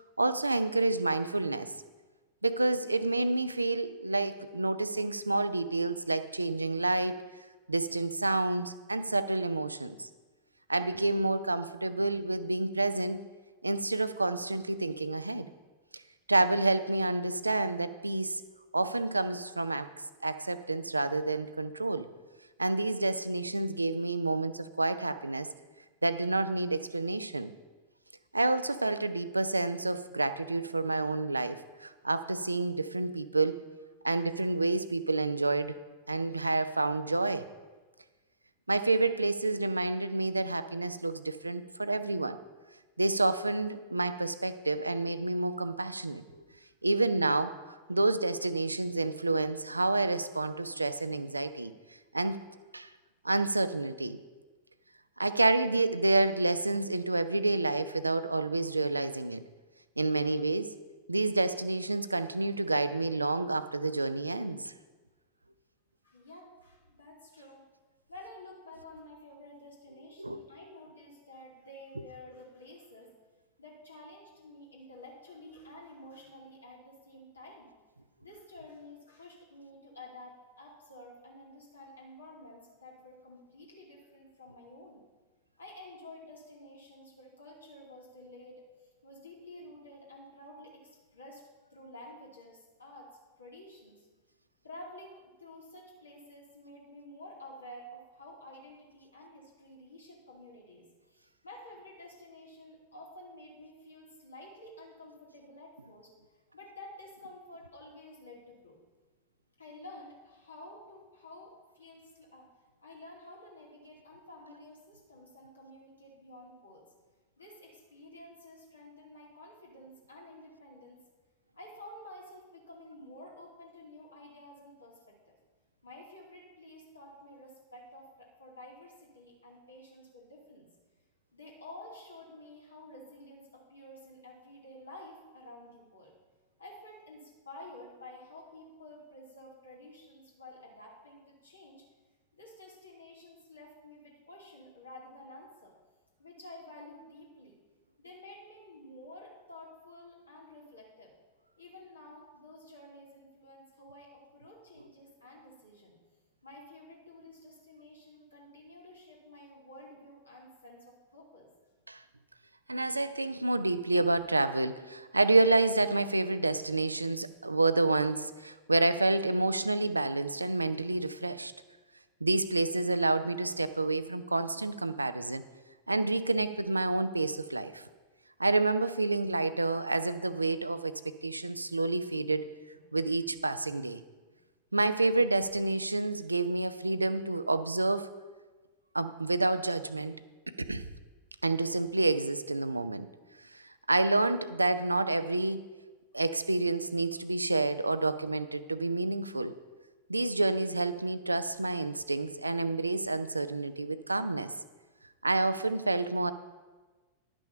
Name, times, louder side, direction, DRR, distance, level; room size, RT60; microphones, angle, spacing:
voice 1, 0.2-1.7 2.4-7.2 7.7-10.1 10.7-13.2 13.6-15.5 15.9-16.0 16.3-18.4 18.7-19.9 20.2-22.1 22.6-25.5 26.0-27.5 28.3-33.6 34.0-35.8 36.1-37.5 38.7-42.4 43.0-46.2 46.8-51.7 52.1-52.4 52.7-52.9 53.2-54.2 55.2-59.4 60.0-60.7 61.1-64.7 70.2-70.4 161.9-162.0 162.7-171.5 172.2-175.4 175.9-177.9 178.4-182.5 182.9-184.0 184.7-188.1 188.9-190.1 190.6-190.9 191.4-193.1 193.5-195.7 196.1-199.6 200.1-204.5 205.2-206.3, right 2 dB, 80° right, 12 dB, 0.5 m, -29 dB
voice 2, 66.0-67.6 68.1-73.1 73.6-77.7 78.2-85.0 85.6-91.4 91.7-94.1 94.6-100.9 101.1-106.1 106.5-108.8 109.6-112.5 112.8-116.9 117.4-121.0 121.6-125.4 125.8-130.7 131.3-136.2 136.6-141.9 142.3-145.7 146.2-147.6 148.0-151.1 151.6-156.0 156.4-161.5 182.7-183.0, left 1 dB, 75° left, -2 dB, 2.5 m, -51 dB
11.0 x 6.2 x 5.6 m, 1.3 s
figure-of-eight pair, 90°, 0 cm